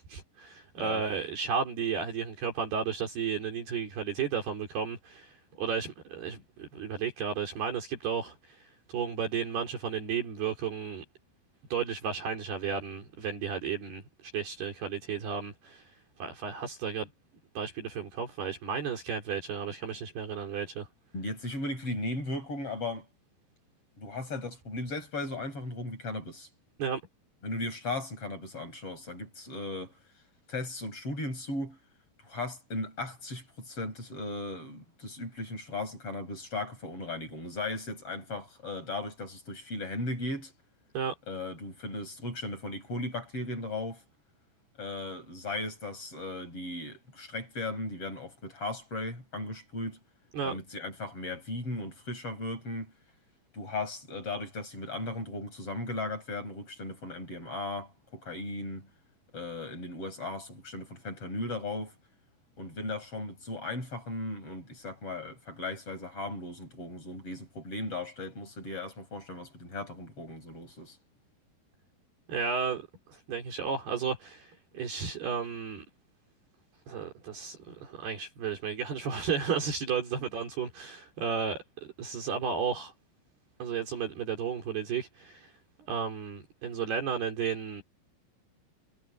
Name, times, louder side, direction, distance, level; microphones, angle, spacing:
voice 1, 0.0-11.0 11.7-14.0 14.3-15.8 16.2-17.1 17.6-20.9 26.8-27.0 40.9-41.2 50.3-50.6 72.3-75.8 76.9-82.9 83.6-85.5 85.9-87.8, right 6 dB, 55° right, 5.3 m, -33 dB
voice 2, 21.1-23.1 24.0-26.5 27.4-29.9 30.5-31.8 32.3-40.5 41.3-44.0 44.8-50.0 50.4-52.9 53.5-58.9 59.3-61.9 62.6-71.0, left 2 dB, 30° left, 7.5 m, -37 dB
omnidirectional pair, 5.7 m